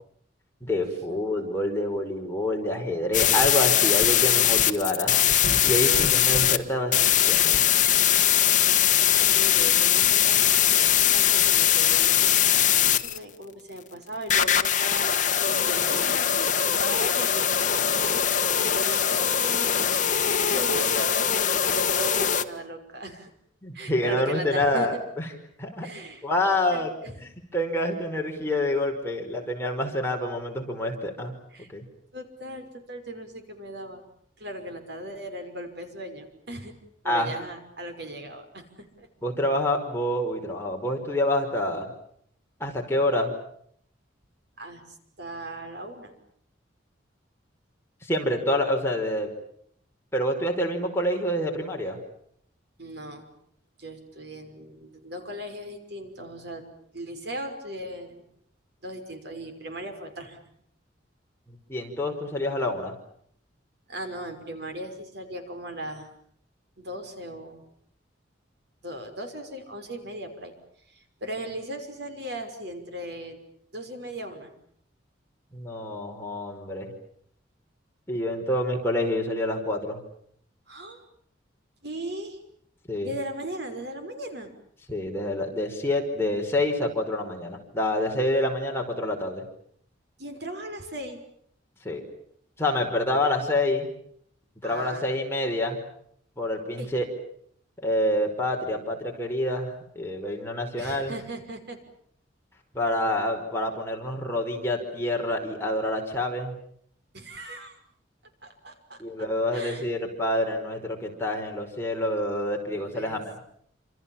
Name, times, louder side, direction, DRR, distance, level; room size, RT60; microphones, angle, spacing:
voice 1, 0.6-5.2 5.6-7.6 23.6-25.2 25.6-25.9 26.2-26.9 27.5-31.4 31.7-31.9 37.1-37.3 39.2-41.9 42.6-43.3 48.1-49.3 50.1-52.0 61.7-62.9 75.5-76.9 78.1-80.0 82.9-83.1 84.9-89.4 91.8-92.0 92.6-93.9 94.6-95.8 96.4-97.1 97.8-101.1 102.7-106.5 109.0-113.3, left 1 dB, 15° left, 1 dB, 5.2 m, -27 dB
sound 1, 3.1-6.6 6.9-13.2 14.3-22.4, left 10 dB, 40° left, 1.6 m, -21 dB
voice 2, 9.1-17.7 18.3-19.9 20.5-23.3 23.7-24.9 25.8-26.3 26.7-27.2 31.5-31.7 32.1-34.0 34.4-36.7 37.0-39.1 44.6-44.8 45.2-46.1 52.8-53.3 53.8-56.6 56.9-58.2 58.8-60.4 63.9-66.1 66.8-67.6 68.8-70.5 70.9-73.4 73.7-74.5 80.7-81.0 81.8-82.4 83.0-84.5 90.2-91.2 94.6-95.1 96.8-96.9 100.8-101.8 107.1-107.8 108.4-109.3 109.5-109.9 112.7-113.2, right 1 dB, 60° right, 6 dB, 5.8 m, -38 dB
29.0 x 27.5 x 7.3 m, 0.67 s
head